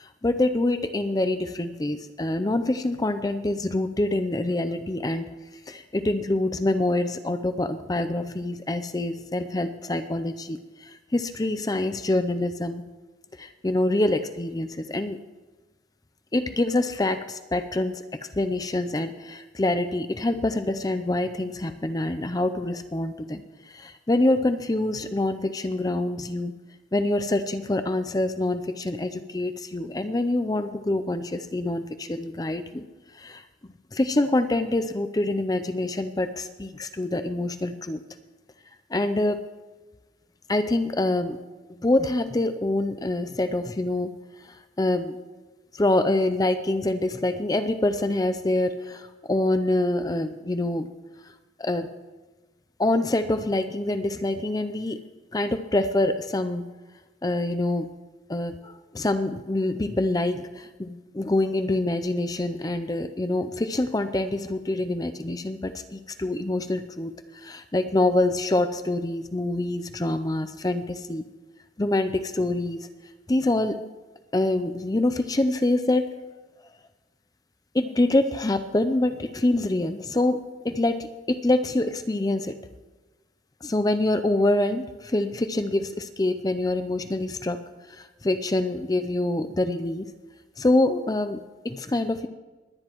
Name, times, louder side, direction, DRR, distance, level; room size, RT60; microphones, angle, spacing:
voice 1, 0.0-5.3 5.7-12.8 13.4-15.2 16.3-18.0 18.3-26.5 26.9-32.8 33.1-33.4 33.9-38.0 38.9-39.4 40.5-41.4 41.8-44.1 44.4-45.2 45.7-50.9 51.6-51.9 52.8-55.0 55.3-56.7 57.2-57.9 58.3-71.3 71.8-72.9 73.3-73.8 74.3-76.1 77.7-81.0 81.3-82.6 83.6-87.6 87.9-90.1 90.6-92.3, left 2 dB, 20° left, 9 dB, 0.5 m, -25 dB
21.0 x 9.7 x 3.0 m, 1.2 s
head